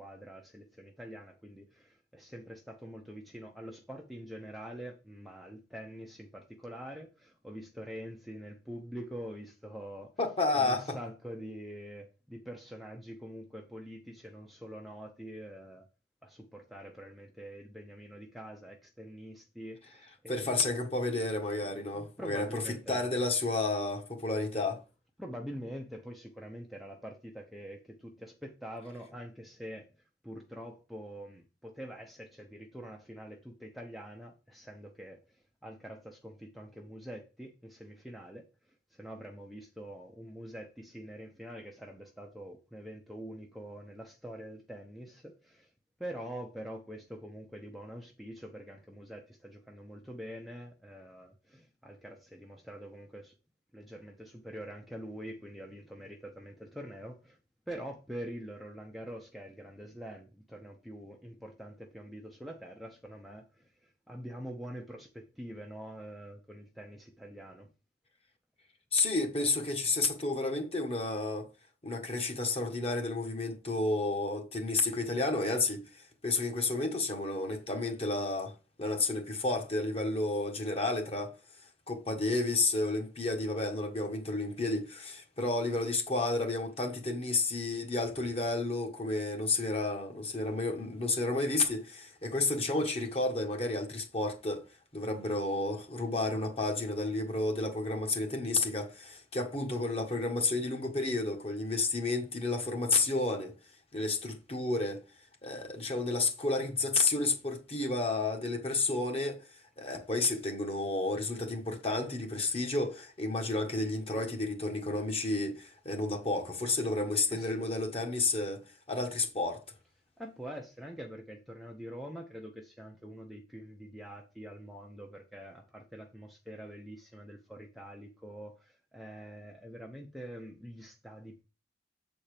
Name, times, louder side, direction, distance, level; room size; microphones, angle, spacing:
voice 1, 0.0-10.1 10.5-15.9 16.2-20.7 21.6-23.2 25.2-29.9 30.2-45.7 46.0-53.3 53.7-57.4 57.7-67.7 117.3-117.7 120.2-131.4, equal, ahead, 0.8 m, -45 dB
voice 2, 10.2-11.0 20.3-22.6 22.9-24.8 68.9-71.5 71.8-78.5 78.8-81.3 81.9-94.6 94.9-103.6 103.9-105.0 105.4-109.4 109.8-119.6, left 2 dB, 35° left, 1.7 m, -31 dB
7.9 x 4.4 x 5.1 m
head